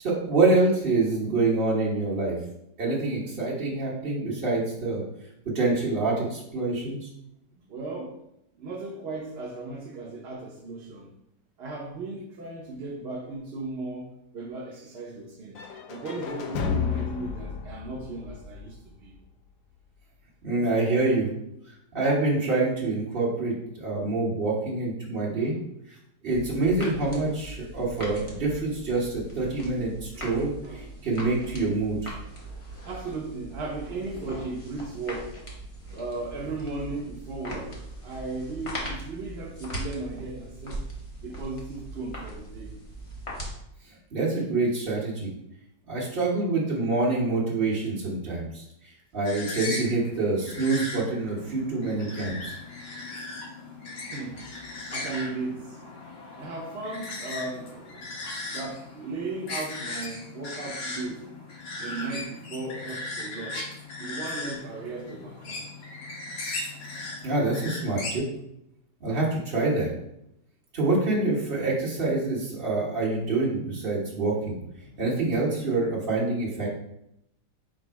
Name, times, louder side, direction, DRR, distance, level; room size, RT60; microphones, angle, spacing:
voice 1, 0.0-2.4 2.8-5.0 5.5-7.0 20.4-21.3 21.9-25.6 25.9-26.0 26.2-32.1 44.1-45.3 45.9-48.6 49.1-52.5 66.9-68.2 69.0-69.9 70.7-74.6 75.0-76.7, right 3 dB, 35° right, -5 dB, 1.2 m, -26 dB
voice 2, 7.7-8.2 8.6-11.1 11.6-14.1 14.3-15.6 15.9-19.1 25.4-25.5 30.1-31.0 32.8-35.4 35.9-40.8 41.2-42.7 49.3-49.4 51.4-51.5 52.1-52.3 53.9-55.8 56.4-58.1 58.5-61.3 61.8-63.6 64.0-65.6 66.8-66.9 74.8-75.0, right 3 dB, 65° right, -1 dB, 0.6 m, -36 dB
sound 1, 15.5-19.5, left 7 dB, 70° left, 0.8 m, -33 dB
sound 2, 26.3-43.5, right 1 dB, 30° left, 0.7 m, -40 dB
sound 3, 49.2-68.2, left 2 dB, 85° left, 1.6 m, -38 dB
5.0 x 2.0 x 4.5 m, 0.81 s
omnidirectional pair, 1.8 m